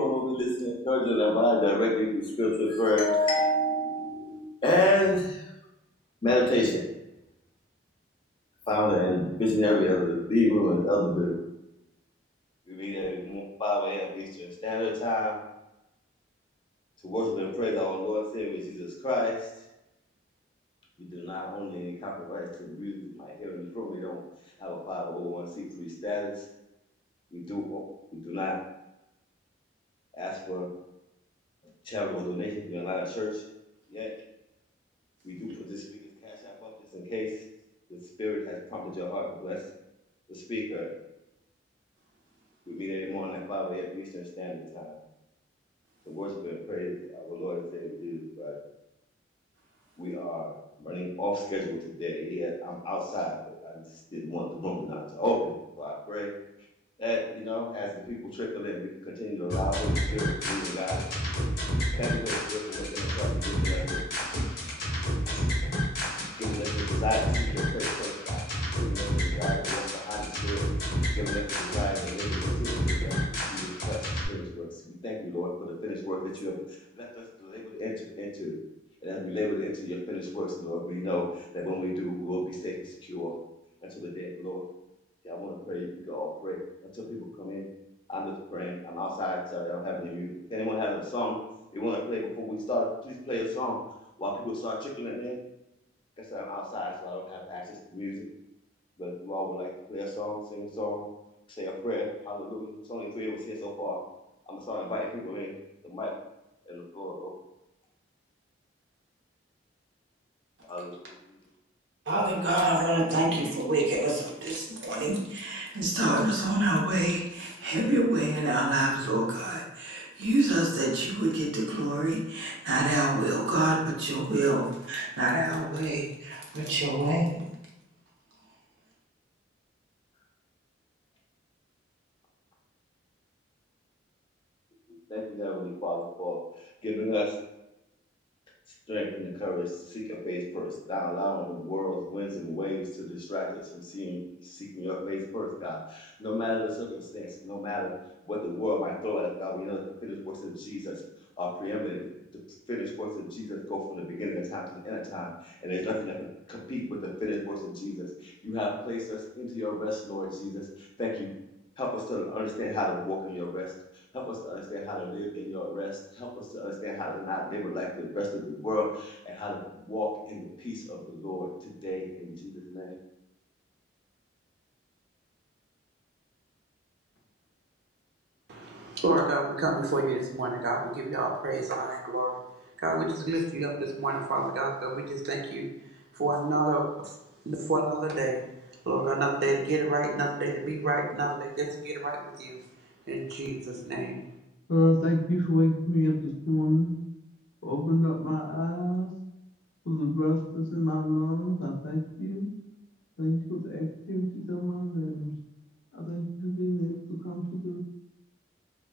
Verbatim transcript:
Listen, encouraging our mind directly to spiritual prayer and meditation, found in Visionary of the Beaver and Elderberry. We meet at five a.m. Eastern Standard Time to worship and praise our Lord and Savior Jesus Christ. We do not own any copyrights to the music you might hear in the program. We don't have a five oh one c three status. We do, we do not ask for charitable donations. We're not a church yet. We do put the speaker's cash app up just in case the Spirit has prompted your heart to bless the speaker. We meet every morning at five a.m. Eastern Standard Time to worship and praise our Lord and Savior Jesus Christ. We are running off schedule today. Yeah, I'm outside, but I just didn't want the room not to open. So I pray that, you know, as the people trickle in, we can continue to allow the Spirit to lead the God. Thank you for giving us the desire to see your praise first, God. Giving us the desire to walk behind the Spirit. Giving us the desire to live in the finished work. We thank you, Lord, for the finished work that you have left us to be able to enter into. And as we labor into your finished works, Lord, we know that when we do, we will be safe and secure until the day, Lord. Yeah, I want to pray. We can all pray until people come in. I'm just praying. I'm outside, so I don't have any music. If anyone has a song they want to play before we start, please play a song while people start trickling in. I guess I'm outside, so I don't have access to music. But if you all would like to play a song, sing a song, say a prayer, hallelujah. It's only three of us here so far. I'm going to start inviting people in, the mic and the floor open. Father God, I want to thank you for waking us up this morning and starting us on our way. Have your way in our lives, Lord God. Use us that you would get the glory, not our will, God, but your will, not our way, but your way. Thank you, Heavenly Father, for giving us strength and the courage to seek your face first, not allowing the world's winds and waves to distract us from seeing, seeking your face first, God. No matter the circumstance, no matter what the world might throw at us, God, we know that the finished works of Jesus are preeminent. The finished works of Jesus go from the beginning of time to the end of time, and there's nothing that can compete with the finished works of Jesus. You have placed us into your rest, Lord Jesus. Thank you. Help us to understand how to walk in your rest. Help us to understand how to live in your rest. Help us to understand how to not live like the rest of the world and how to walk in the peace of the Lord today in Jesus' name. Lord God, we come before you this morning, God. We give you all praise, honor, and glory. God, we just lift you up this morning, Father God. God, we just thank you for another, for another day. Lord God, another day to get it right, another day to be right, another day just to get it right with you. In Jesus' name. Lord, thank you for waking me up this morning, for opening up my eyes, for the breath that's in my lungs. I thank you. Thank you for the activities of my limbs. I thank you for being able to come to the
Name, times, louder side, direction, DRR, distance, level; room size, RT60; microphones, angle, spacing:
voice 1, 0.0-5.4 6.2-6.8 8.7-11.4 12.7-15.4 17.0-19.5 21.0-24.2 24.6-26.4 27.3-27.8 28.1-28.6 30.1-30.7 31.9-33.4 33.9-34.1 35.2-35.8 36.2-37.4 37.9-39.6 40.3-40.9 42.7-45.0 46.1-48.6 50.0-56.3 57.0-61.2 62.0-64.0 65.3-65.5 66.4-68.5 68.8-70.6 71.1-76.6 77.0-78.5 79.0-83.3 83.9-84.6 85.2-86.6 86.9-87.6 88.1-91.4 91.7-93.8 94.2-95.4 96.2-98.2 99.0-101.0 101.6-104.0 104.5-105.5 105.8-106.1 106.7-107.3 110.6-111.4 135.1-137.4 138.9-144.2 144.4-147.9 148.3-150.9 151.4-152.0 152.7-156.1 156.5-161.3 161.8-163.7 164.1-172.9, left 1 dB, 25° left, -2 dB, 0.5 m, -32 dB
sound 1, 59.5-74.3, equal, 60° left, 0.8 m, -30 dB
voice 2, 112.1-127.4, right 1 dB, 85° right, -3 dB, 0.8 m, -27 dB
voice 3, 178.5-182.4 182.8-185.7 186.1-186.9 187.5-188.4 188.9-192.6 193.1-194.2, right 2 dB, 60° right, 1 dB, 0.5 m, -29 dB
voice 4, 194.7-196.9 197.6-199.1 199.8-202.5 203.2-205.3 205.9-207.8, left 1 dB, 90° left, 0 dB, 0.5 m, -28 dB
3.0 x 2.2 x 2.2 m, 0.89 s
head